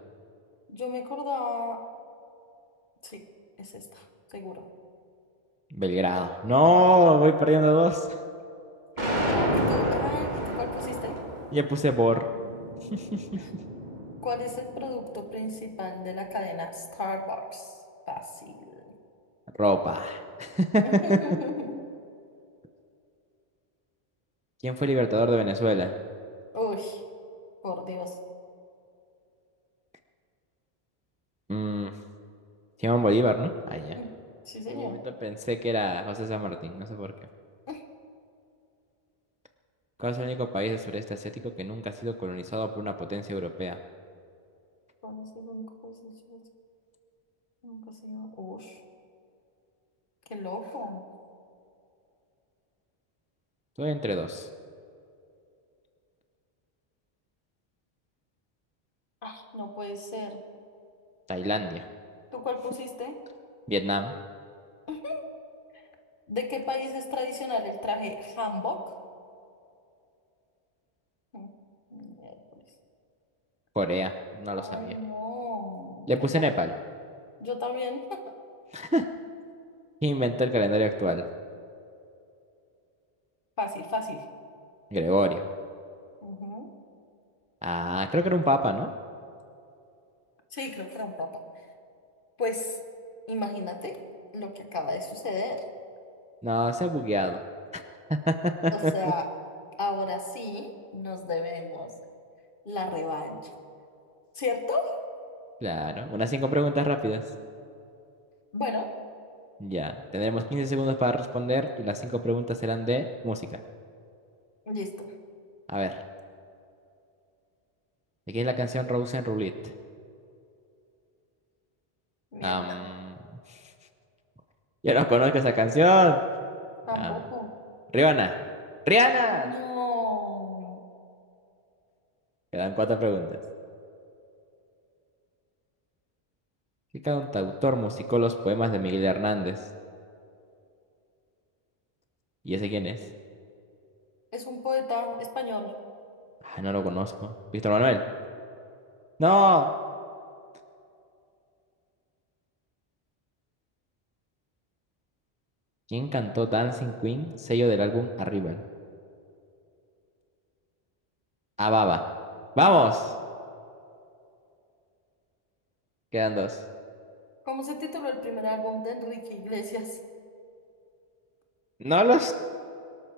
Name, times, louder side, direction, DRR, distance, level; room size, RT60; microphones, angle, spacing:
voice 1, 0.7-1.8 3.0-3.2 3.6-4.0 4.3-4.6 6.7-6.8 9.0-11.2 13.3-13.5 14.2-17.7 18.1-18.8 20.8-21.8 26.5-27.0 27.6-28.2 33.9-34.1 34.5-35.0 37.7-37.8 45.0-46.4 47.6-48.8 50.3-51.0 59.2-60.4 62.3-63.2 64.9-65.3 66.3-68.8 71.3-71.5 71.9-72.3 74.5-76.1 76.3-76.5 77.4-78.2 83.6-84.2 86.2-86.7 90.5-91.3 92.4-92.8 93.3-94.0 94.3-95.6 98.7-99.2 99.8-101.9 102.6-103.5 104.4-105.0 108.5-108.9 114.7-115.1 122.3-122.8 126.9-127.5 129.4-130.8 144.3-145.7 162.6-162.8 167.5-169.9, left 2 dB, 55° left, 6 dB, 1.5 m, -33 dB
voice 2, 5.8-8.1 11.5-12.2 12.9-13.2 19.6-20.8 21.1-21.2 24.6-25.9 31.5-31.9 32.8-34.0 34.7-37.1 40.0-41.3 41.6-43.8 53.8-54.5 61.3-61.8 63.7-64.1 73.8-75.0 76.1-76.7 78.7-79.1 80.0-81.2 84.9-85.4 87.6-88.9 96.4-97.4 97.7-97.8 98.1-98.3 98.6-98.9 105.6-107.2 109.6-113.4 115.7-115.9 118.3-119.5 122.4-123.1 123.5-123.6 124.8-126.2 127.0-127.2 127.9-128.4 128.9-129.5 132.5-133.4 137.0-139.6 142.4-143.0 146.4-148.0 149.2-149.7 155.9-158.6 161.6-162.0 162.6-163.1 166.1-166.6 171.8-172.3, equal, 10° right, 8 dB, 0.4 m, -25 dB
sound 1, 9.0-15.1, equal, 45° right, 2.3 m, -31 dB
22.5 x 12.5 x 4.7 m, 2.6 s
omnidirectional pair, 1.1 m